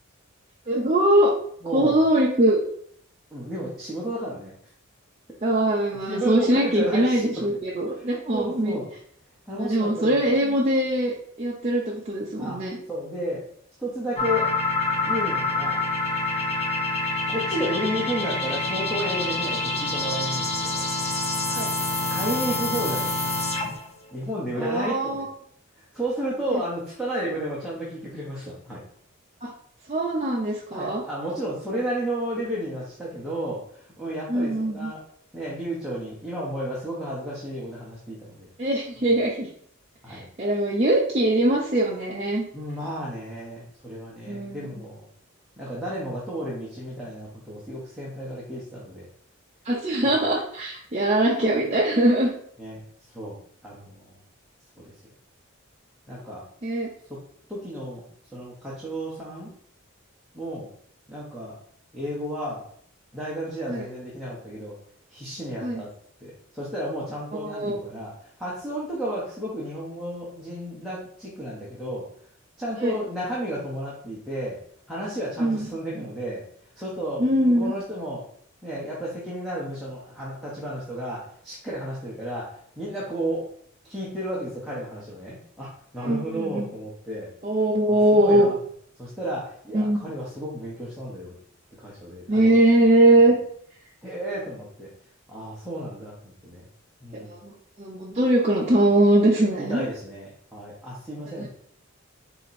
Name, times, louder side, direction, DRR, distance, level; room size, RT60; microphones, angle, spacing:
voice 1, 0.7-1.3 1.7-2.6 5.4-8.8 9.6-12.8 21.5-21.7 24.6-25.3 26.5-26.6 29.4-29.5 29.9-31.0 34.3-34.9 38.6-39.5 40.1-42.4 44.2-44.7 49.6-52.3 56.6-56.9 63.7-63.8 65.6-65.8 67.3-67.8 72.8-73.0 75.4-75.7 77.2-77.7 86.0-86.7 87.4-88.5 89.7-90.1 92.3-93.4 97.1-99.8, right 1 dB, 30° right, -4 dB, 0.6 m, -22 dB
voice 2, 1.6-2.0 3.3-4.5 6.0-7.6 8.3-8.9 9.5-10.2 12.4-13.5 13.8-14.5 15.1-15.8 17.3-20.8 21.9-23.1 24.1-25.2 25.8-28.8 30.7-35.0 35.3-38.5 40.0-40.2 42.5-45.1 45.6-49.1 50.0-50.2 52.6-52.8 53.1-53.4 53.6-54.1 54.8-54.9 56.1-56.4 57.1-57.2 57.5-58.0 58.3-59.5 60.3-60.7 61.1-61.6 61.9-62.6 63.1-64.8 65.1-65.9 66.2-68.1 68.4-72.0 72.6-74.6 74.9-76.4 76.8-78.2 78.6-83.5 83.8-87.3 87.9-88.6 89.0-91.3 91.8-92.6 94.0-94.9 95.3-96.6 97.0-97.4 99.6-101.5, equal, ahead, -8 dB, 0.9 m, -32 dB
sound 1, 14.2-23.9, left 2 dB, 30° left, 0.8 m, -27 dB
4.3 x 2.9 x 4.1 m, 0.64 s
head